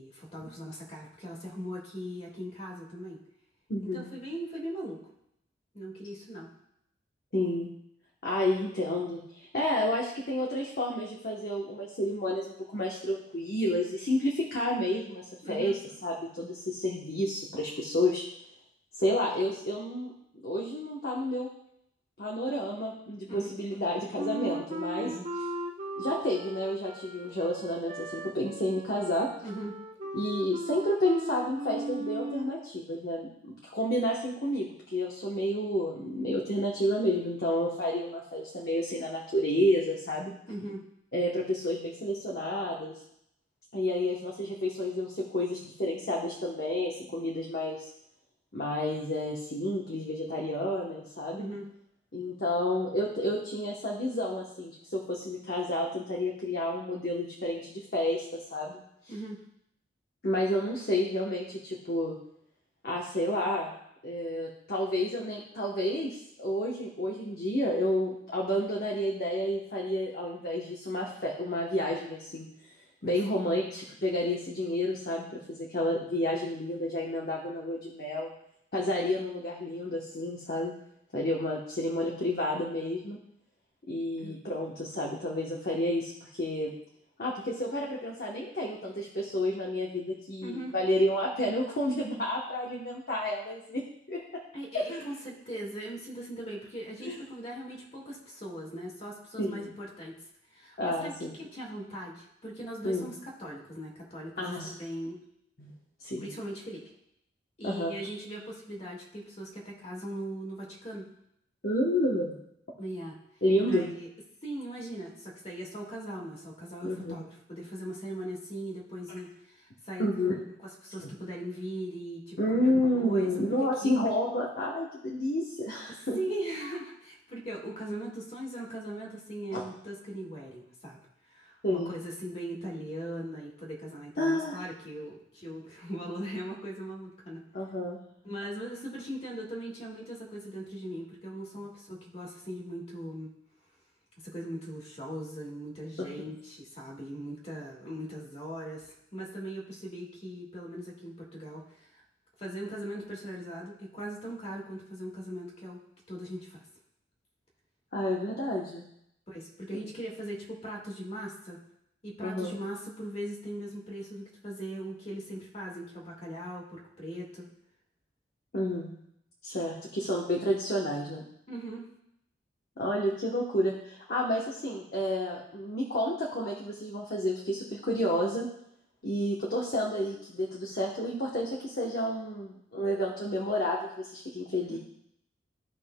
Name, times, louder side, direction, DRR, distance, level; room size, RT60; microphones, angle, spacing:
voice 1, 0.0-3.2 3.9-5.0 5.7-6.5 15.4-15.8 23.3-23.5 25.0-25.2 29.4-29.7 40.5-40.8 51.4-51.7 59.1-59.4 73.0-73.1 84.2-84.4 90.4-90.7 92.0-92.2 94.5-100.2 100.5-101.1 101.4-105.2 106.2-106.8 107.6-111.1 112.8-113.1 113.6-114.1 114.4-120.5 120.8-123.3 123.6-123.9 125.9-131.0 131.3-137.5 138.2-143.3 144.2-152.0 152.4-155.8 156.1-156.6 159.3-161.6 162.0-167.5 171.5-171.9 184.7-184.8, right 1 dB, 35° left, -2 dB, 1.7 m, -40 dB
voice 2, 3.7-4.0 7.3-7.7 8.2-18.2 19.0-21.5 22.2-25.1 26.0-29.3 30.1-33.3 33.7-40.3 41.1-43.0 43.7-47.8 48.5-51.4 52.1-58.8 60.2-62.2 62.8-63.7 64.0-72.5 73.0-78.3 78.7-80.7 81.1-83.2 83.9-86.7 87.2-94.4 94.7-95.1 97.0-97.2 99.4-99.7 100.8-101.3 102.8-103.1 104.4-104.7 105.6-105.7 106.0-106.3 107.6-108.1 111.6-112.4 113.4-113.9 116.8-117.2 120.0-120.4 121.0-121.1 122.4-126.2 129.5-129.6 131.6-131.9 134.2-134.6 137.5-138.0 146.0-146.1 157.9-158.8 162.2-162.5 168.5-168.9 169.4-171.2 172.8-178.5 179.0-184.8, left 1 dB, 55° left, -3 dB, 1.0 m, -30 dB
Wind instrument woodwind instrument, 24.2-32.6, right 1 dB, 35° right, 0.6 m, -38 dB
14.5 x 5.3 x 2.2 m, 0.75 s
head